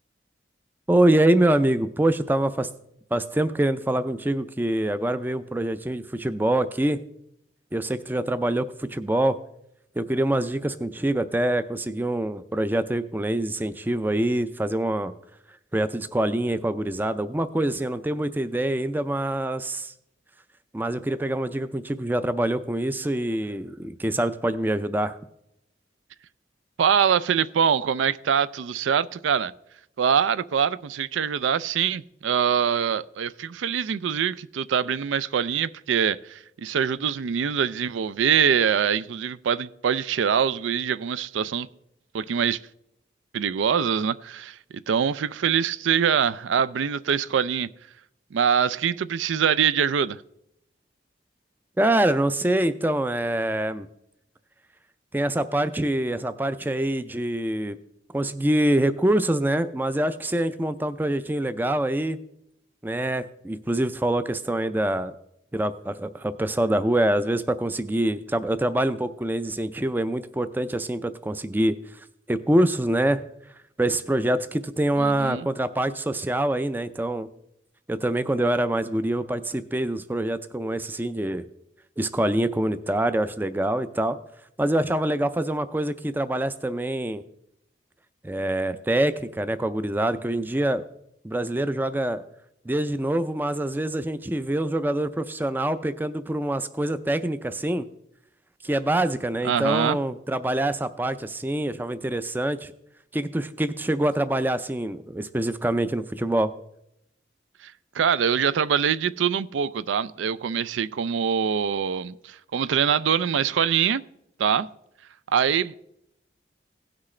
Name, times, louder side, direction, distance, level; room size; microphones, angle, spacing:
voice 1, 0.9-2.7 3.1-7.0 7.7-9.4 10.0-15.1 15.7-19.9 20.7-25.2 51.8-53.9 55.1-57.8 58.1-62.2 62.8-65.1 65.5-71.8 72.3-73.2 73.8-77.3 77.9-81.4 82.0-84.2 84.6-87.2 88.2-90.8 91.2-92.2 92.7-97.9 98.6-102.7 103.1-106.5, right 1 dB, 10° right, 0.4 m, -25 dB
voice 2, 26.8-29.5 30.0-41.7 42.1-42.6 43.3-44.6 44.9-47.7 48.3-50.2 75.0-75.5 99.4-100.0 107.6-114.0 114.4-114.7 115.3-115.8, right 7 dB, 85° right, 0.4 m, -24 dB
17.0 x 6.1 x 3.2 m
head